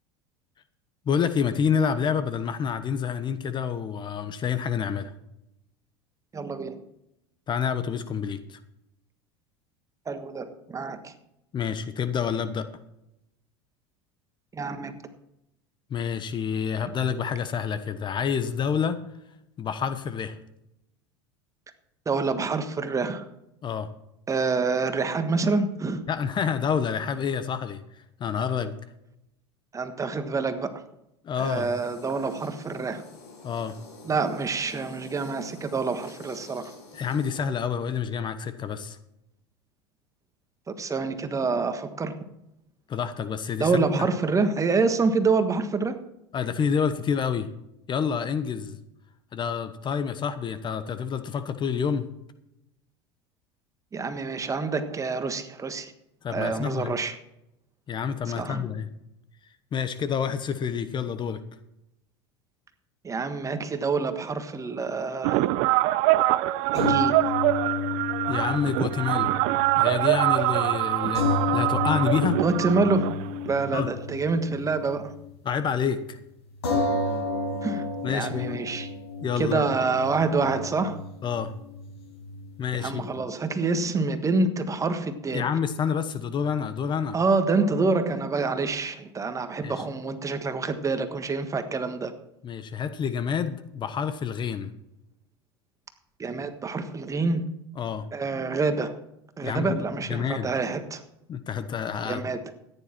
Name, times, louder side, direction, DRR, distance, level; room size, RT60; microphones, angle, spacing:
voice 1, 1.1-5.1 7.5-8.6 11.5-12.7 15.9-19.0 19.6-20.4 23.6-23.9 26.1-27.8 28.2-28.8 31.2-31.7 33.4-33.7 36.9-39.0 42.9-44.1 46.3-47.5 47.9-48.8 49.3-52.1 56.2-56.9 57.9-58.9 59.7-61.4 68.3-69.3 69.8-72.4 73.7-73.9 75.4-76.2 78.0-78.6 79.2-79.7 81.2-81.5 82.6-83.1 85.3-87.2 89.6-89.7 92.4-94.7 97.8-98.1 99.4-99.8 100.1-100.5 101.3-102.2, left 7 dB, 35° left, 11 dB, 1.1 m, -28 dB
voice 2, 6.3-6.8 10.0-11.1 14.5-14.9 22.0-23.2 24.3-26.0 29.7-30.8 31.4-33.0 34.0-36.7 40.7-42.2 43.6-46.0 53.9-55.9 56.3-57.1 58.4-58.6 63.0-65.5 66.7-67.3 72.4-75.1 77.6-78.9 79.4-81.0 82.7-85.5 87.1-92.1 96.2-97.5 98.1-98.9 99.4-101.0 102.0-102.4, right 4 dB, 25° right, 9 dB, 1.5 m, -27 dB
sound 1, 31.3-37.4, left 3 dB, 55° left, 5.5 m, -48 dB
Prayer (Rec with Cell), 65.2-73.8, right 17 dB, 60° right, 0.7 m, -24 dB
sound 2, 66.8-75.3 75.6-75.7 76.6-83.2, left 3 dB, 80° left, 5.5 m, -32 dB
14.0 x 10.0 x 4.5 m, 0.85 s
hypercardioid pair, 85°, 14 cm